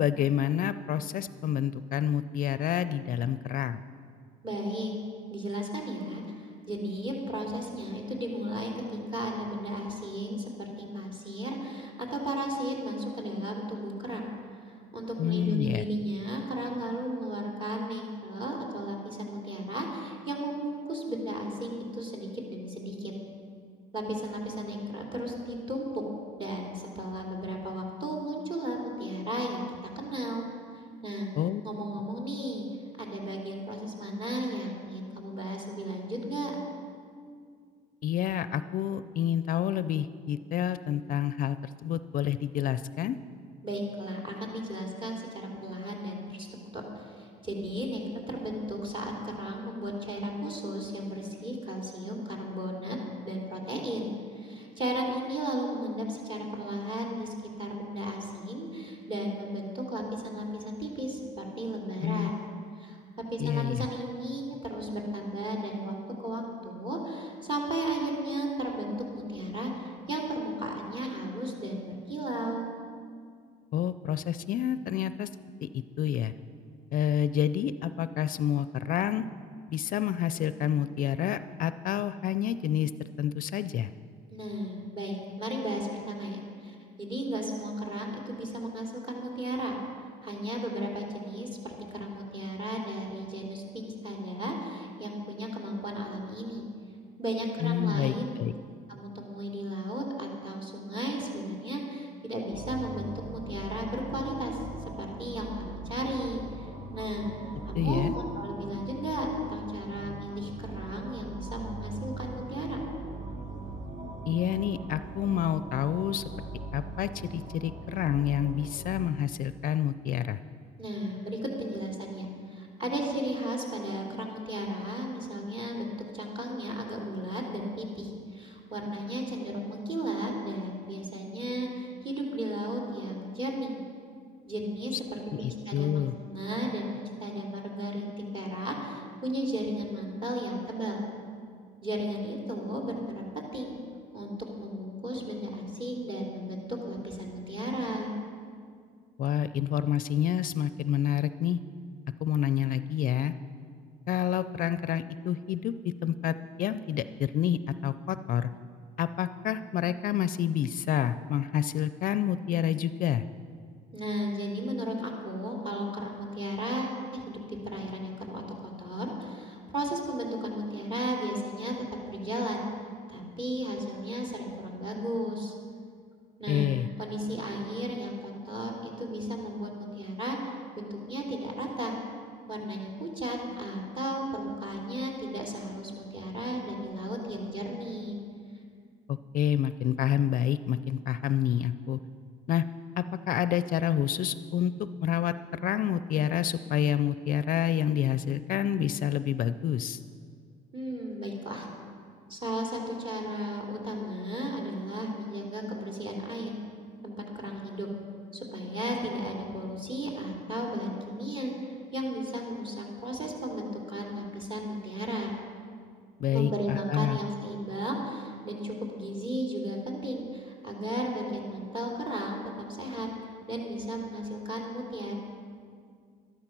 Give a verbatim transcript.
Bagaimana proses pembentukan mutiara di dalam kerang? Baik, dijelaskan ya. Jadi, prosesnya itu dimulai ketika ada benda asing seperti pasir atau parasit masuk ke dalam tubuh kerang. Untuk Hmm, melindungi ya. dirinya, kerang lalu mengeluarkan nacre atau lapisan mutiara yang membungkus benda asing itu sedikit demi sedikit. Lapisan-lapisan nacre terus ditumpuk dan setelah beberapa waktu muncullah mutiara yang kita kenal. Nah, Oh, ngomong-ngomong nih, ada bagian proses mana yang ingin kamu bahas lebih lanjut nggak? iya, aku ingin tahu lebih detail tentang hal tersebut. Boleh dijelaskan? Baiklah, akan dijelaskan secara perlahan dan terstruktur. Jadi, nektar terbentuk saat kerang membuat cairan khusus yang bersih kalsium, karbonat, dan protein. Cairan ini lalu mengendap secara perlahan di sekitar benda asing dan membentuk lapisan-lapisan tipis seperti Hmm, lembaran. iya, iya. Lapisan-lapisan ini terus bertambah dari waktu ke waktu sampai akhirnya terbentuk mutiara yang permukaannya halus dan berkilau. Oh, prosesnya ternyata seperti itu ya. Eee, jadi apakah semua kerang bisa menghasilkan mutiara atau hanya jenis tertentu saja? Nah, baik, mari bahas pertama ya. Jadi nggak semua kerang itu bisa menghasilkan mutiara. Hanya beberapa jenis seperti kerang mutiara dari genus Pinctada yang punya kemampuan alami ini. Banyak kerang Hmm, baik, lain baik. kamu temui di laut atau sungai sebenarnya tidak bisa membentuk mutiara berkualitas seperti yang kamu cari. Nah, Itu kamu ya. mau tahu lebih lanjut nggak tentang cara milih kerang yang bisa menghasilkan mutiara? Iya nih, aku mau tahu seperti apa ciri-ciri kerang yang bisa menghasilkan mutiara. Nah, berikut penjelasannya. Ada ciri khas pada kerang mutiara, misalnya bentuk cangkangnya agak bulat dan pipih. Warnanya cenderung mengkilat dan biasanya hidup di laut yang jernih. Oh, Jenis seperti seperti itu. Pinctada maxima dan Pinctada margaritifera punya jaringan mantel yang tebal. Jaringan itu berperan penting untuk membungkus benda asing dan membentuk lapisan mutiara. Wah, informasinya semakin menarik nih. Aku mau nanya lagi ya. Kalau kerang-kerang itu hidup di tempat yang tidak jernih atau kotor, apakah mereka masih bisa menghasilkan mutiara juga? Nah, jadi menurut aku, kalau kerang mutiara hidup di perairan yang keruh atau kotor, proses pembentukan mutiara biasanya tetap berjalan, tapi hasilnya sering kurang bagus. Nah, Eh, kondisi air yang kotor itu bisa membuat mutiara bentuknya tidak rata, warnanya pucat, atau permukaannya tidak sehalus mutiara dari laut yang jernih. oke, makin paham baik, makin paham nih aku. Nah, apakah ada cara khusus untuk merawat kerang mutiara supaya mutiara yang dihasilkan bisa lebih bagus? Hmm, baiklah. Salah satu cara utama adalah menjaga kebersihan air tempat kerang hidup supaya tidak ada polusi atau bahan kimia yang bisa merusak proses pembentukan lapisan mutiara. Baik, Memberi makan paham. yang seimbang dan cukup gizi juga penting agar bagian mantel kerang tetap sehat dan bisa menghasilkan mutiara.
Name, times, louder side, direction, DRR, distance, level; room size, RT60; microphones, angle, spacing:
voice 1, 0.0-3.8 15.2-15.8 31.4-31.6 38.0-41.6 41.8-43.2 62.0-62.3 63.4-63.9 73.7-75.3 75.6-76.3 76.9-79.2 79.7-82.9 83.2-83.9 97.6-98.5 107.7-108.1 114.3-116.2 116.7-120.4 135.4-136.1 149.2-151.6 152.2-153.3 154.1-155.8 156.0-158.5 159.0-163.2 176.5-176.9 189.1-192.0 192.5-192.6 193.0-194.7 195.0-195.3 195.6-200.0 216.2-217.2, left 10 dB, 55° left, 14 dB, 0.4 m, -28 dB
voice 2, 4.4-4.9 5.3-14.3 14.7-23.1 23.9-26.0 26.4-29.6 29.9-30.4 30.7-31.3 31.6-32.6 33.0-36.6 43.6-46.5 46.7-53.0 53.2-62.4 62.8-63.0 63.3-72.7 84.3-89.8 90.2-96.6 97.2-98.3 98.9-103.0 103.3-104.6 105.0-106.7 106.9-107.3 107.6-112.8 120.8-133.7 134.5-141.0 141.8-143.7 144.1-148.1 163.9-172.7 173.1-175.5 176.4-176.7 177.0-182.0 182.5-188.2 200.7-201.7 202.3-206.5 207.0-207.9 208.3-215.3 216.3-223.1 223.5-225.2, equal, 30° right, 0 dB, 3.1 m, -35 dB
sound 1, 102.5-118.9, right 2 dB, 50° right, 1.4 m, -41 dB
13.0 x 12.5 x 6.0 m, 2.1 s
cardioid pair, 110°, 17 cm